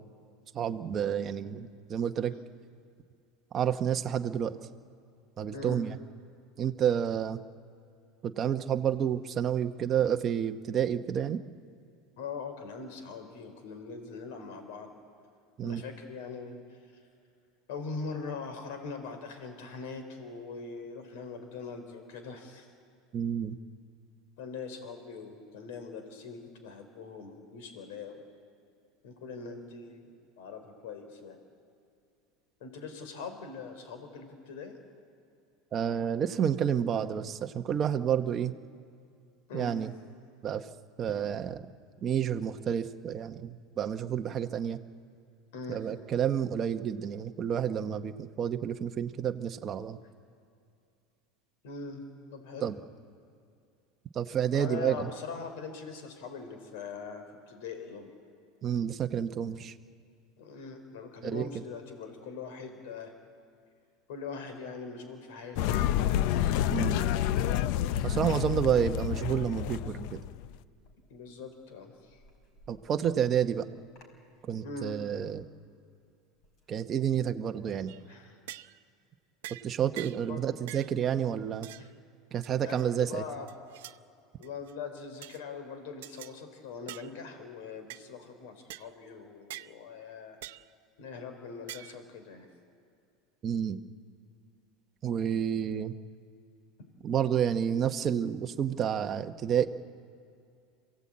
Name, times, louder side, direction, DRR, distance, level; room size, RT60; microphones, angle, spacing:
voice 1, 0.5-2.3 3.5-4.5 5.4-6.0 6.6-7.4 8.2-11.4 15.6-15.8 23.1-23.6 35.7-38.5 39.5-39.9 40.4-40.7 41.0-41.7 42.0-44.8 45.7-50.0 52.6-52.8 54.1-55.1 58.6-59.7 61.2-61.6 66.7-67.0 68.0-70.2 72.7-73.7 74.5-75.4 76.7-77.9 79.6-81.7 82.3-83.2 93.4-93.8 95.0-95.9 97.0-99.7, right 9 dB, 25° right, 7 dB, 0.9 m, -30 dB
voice 2, 5.5-5.8 12.2-14.9 15.6-17.0 17.7-22.7 24.4-28.2 29.0-30.1 30.4-31.4 32.6-34.8 39.5-39.8 45.5-45.9 51.6-52.0 52.3-52.7 54.5-58.1 60.4-63.1 64.1-66.1 71.1-72.2 74.6-74.9 78.1-78.4 80.3-80.4 81.8-81.9 82.6-83.5 84.4-90.4 91.0-92.5, left 5 dB, 70° left, 7 dB, 3.6 m, -42 dB
sound 1, 65.6-70.5, left 11 dB, 50° left, 0.5 m, -29 dB
sound 2, 70.7-71.0 71.3-75.4 76.4-76.8, equal, 35° left, 4.7 m, -53 dB
sound 3, 77.9-78.1 78.5-78.8 79.4-79.7 80.0-80.3 80.7-80.9 81.6-81.9 82.4-82.9 83.5-84.0 84.4-84.7 85.2-85.4 86.0-86.3 86.9-87.1 87.9-88.0 88.7-88.9 89.5-89.7 90.4-90.7 91.7-92.0, right 16 dB, 85° right, 0.7 m, -44 dB
27.5 x 16.5 x 8.6 m, 2.5 s
supercardioid pair, 170°, 0 cm